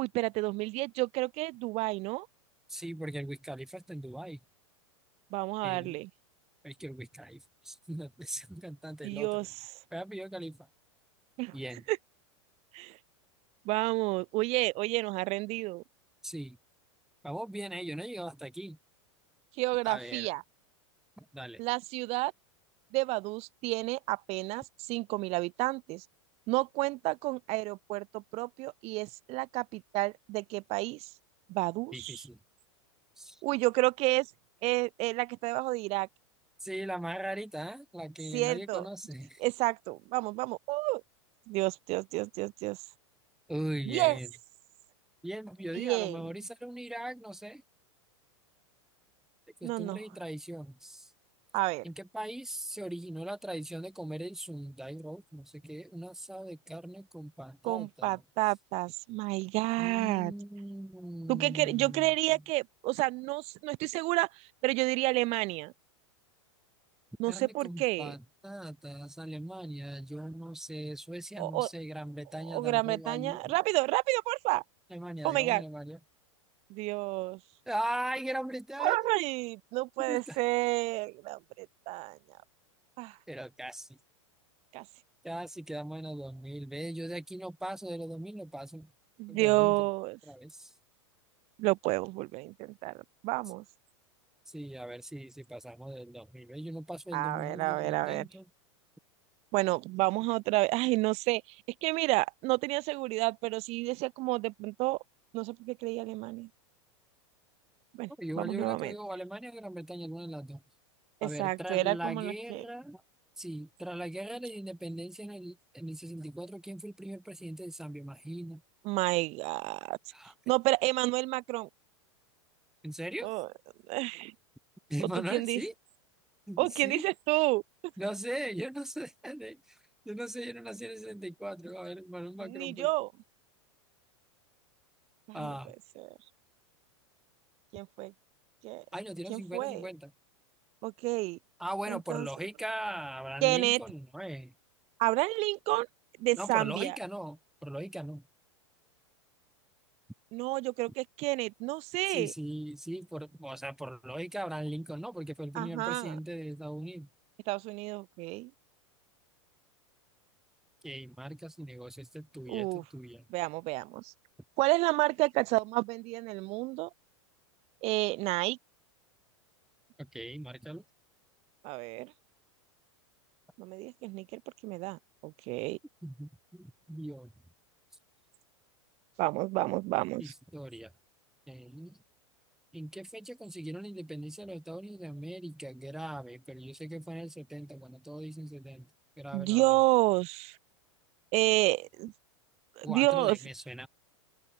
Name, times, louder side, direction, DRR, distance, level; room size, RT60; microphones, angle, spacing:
voice 1, 0.0-2.3 5.3-6.1 9.0-9.5 11.4-11.6 11.9-12.0 12.7-13.0 13.6-15.8 19.6-20.4 21.6-22.3 22.9-24.6 24.9-26.0 26.5-31.1 31.5-32.2 33.4-34.3 34.6-36.1 38.3-38.8 39.4-41.0 41.5-42.8 43.9-44.2 45.7-46.2 49.6-50.0 51.5-51.8 57.6-60.3 61.3-65.7 67.2-68.1 71.4-71.7 72.5-74.6 75.2-75.6 76.7-77.4 78.8-82.2 83.0-83.2 84.7-84.9 89.2-90.2 91.6-92.9 93.2-93.6 97.1-98.3 99.5-101.6 101.8-105.0 105.3-106.5 108.0-108.1 108.4-108.9 111.2-112.6 118.8-120.0 120.5-121.7 123.2-123.5 123.9-124.3 125.0-125.6 126.6-127.6 132.4-133.1 135.3-135.5 136.0-136.1 137.7-138.1 138.6-138.8 139.3-139.8 140.8-141.4 141.9-142.3 143.4-143.8 145.0-145.9 146.2-147.0 150.3-152.3 155.5-156.1 157.5-158.5 162.5-162.8 163.3-164.1 164.6-166.9 167.8-168.6 171.6-172.1 173.6-175.8 179.2-180.3 189.3-190.6 191.3-192.1 192.8-193.4, right 22 dB, 40° right, 0.8 m, -30 dB
voice 2, 2.7-4.4 5.6-6.0 6.6-9.3 9.9-10.7 11.5-11.8 16.2-16.6 17.2-18.8 19.8-20.3 21.2-21.6 31.9-32.4 33.2-33.4 36.6-39.4 43.5-44.3 45.2-47.6 49.6-51.1 51.8-58.2 59.8-62.1 67.3-73.5 74.9-76.0 77.7-79.1 80.1-80.4 83.3-84.0 85.2-88.9 89.3-89.8 90.3-90.7 94.5-98.4 108.2-110.6 111.2-113.0 113.4-118.6 120.1-120.3 122.8-123.3 124.9-125.7 126.5-127.0 128.0-129.8 130.0-132.9 135.3-135.7 138.9-140.1 141.6-144.5 146.4-148.2 152.1-157.1 160.8-163.2 170.0-170.8 176.0-177.3 180.2-180.9 181.5-182.0 182.7-188.9 189.2-189.8 192.8-193.9, right 1 dB, 5° right, 1.6 m, -40 dB
open air
hypercardioid pair, 115°, 16 cm